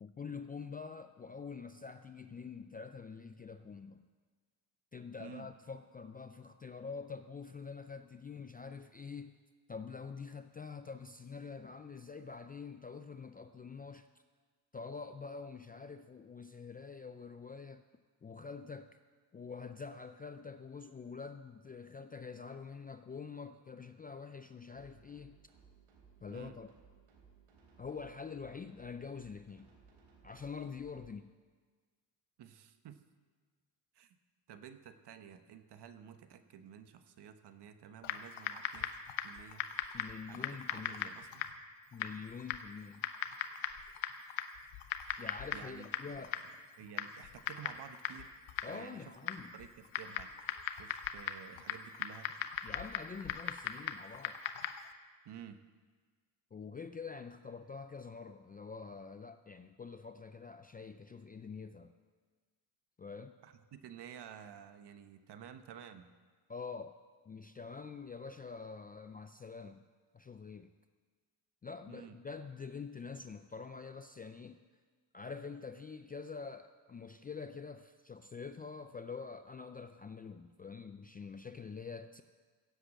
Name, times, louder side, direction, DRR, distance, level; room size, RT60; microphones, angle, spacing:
voice 1, 0.0-4.0 4.9-9.4 9.7-14.1 14.7-17.8 18.2-18.9 19.3-25.4 26.2-26.7 27.8-29.7 30.2-31.3 39.9-41.2 41.9-43.1 45.2-46.4 48.6-49.5 52.6-54.4 56.5-61.9 63.0-63.4 66.5-67.0 67.3-69.8 70.1-70.7 71.6-74.6 75.1-82.2, left 5 dB, 20° left, 9 dB, 0.3 m, -46 dB
sound 1, 24.7-31.1, right 6 dB, 90° right, 3.5 m, -62 dB
voice 2, 32.4-33.0 33.9-34.2 34.5-39.0 39.2-39.6 40.3-41.5 45.5-45.9 46.2-46.3 46.8-48.4 48.6-52.3 55.2-55.6 63.4-66.1 71.9-72.2, right 8 dB, 55° right, 9 dB, 1.1 m, -52 dB
Typing, 38.0-54.9, left 10 dB, 75° left, 1.0 m, -41 dB
16.0 x 8.1 x 7.4 m, 1.5 s
cardioid pair, 120°, 47 cm